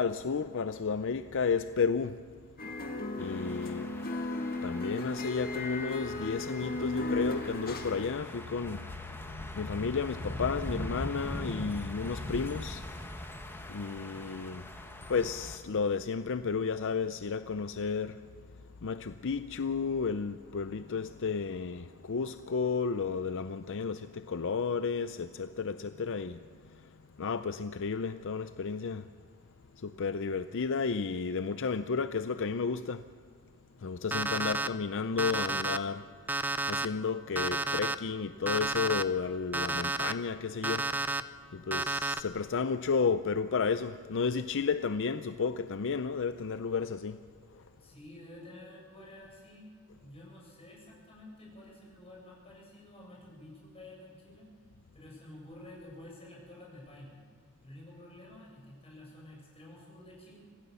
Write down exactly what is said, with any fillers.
al sur, para Sudamérica, es Perú. Y también hace ya como unos diez añitos, yo creo, que anduve por allá. Fui con mi familia, mis papás, mi hermana y unos primos. Y pues lo de siempre en Perú, ya sabes, ir a conocer Machu Picchu, el pueblito este Cusco, lo de la montaña de los siete colores, etcétera, etcétera. Y no, pues increíble, toda una experiencia súper divertida y de mucha aventura, que es lo que a mí me gusta. Me gusta siempre andar caminando, andar haciendo que trekking y todo eso, a la montaña, qué sé yo. Y pues se prestaba mucho Perú para eso. No sé si Chile también, supongo que también, ¿no? Debe tener lugares así. Sí, debe tener lugares así. Yo no sé exactamente cuál es el lugar más parecido a Machu Picchu que hay acá en Chile, pero se me ocurre que puede ser las Torres de Paine. El único problema es que está en la zona extremo sur de Chile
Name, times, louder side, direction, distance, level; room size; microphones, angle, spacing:
voice 1, 0.0-2.2 3.1-3.9 4.6-13.1 13.7-18.5 18.8-29.1 29.7-33.1 33.8-40.9 41.5-47.2 47.5-47.6, left 5 dB, 60° left, 0.6 m, -32 dB
sound 1, 2.6-8.1, left 2 dB, 45° left, 1.7 m, -36 dB
sound 2, 3.2-15.6, equal, 10° left, 1.5 m, -42 dB
Alarm, 34.1-34.7 35.2-35.8 36.3-36.9 37.4-38.0 38.5-39.0 39.5-40.1 40.6-41.2 41.7-42.2, right 2 dB, 10° right, 0.6 m, -31 dB
voice 2, 47.7-54.5 54.9-57.2 57.6-60.4, left 1 dB, 25° left, 7.7 m, -51 dB
26.5 x 16.5 x 7.0 m
head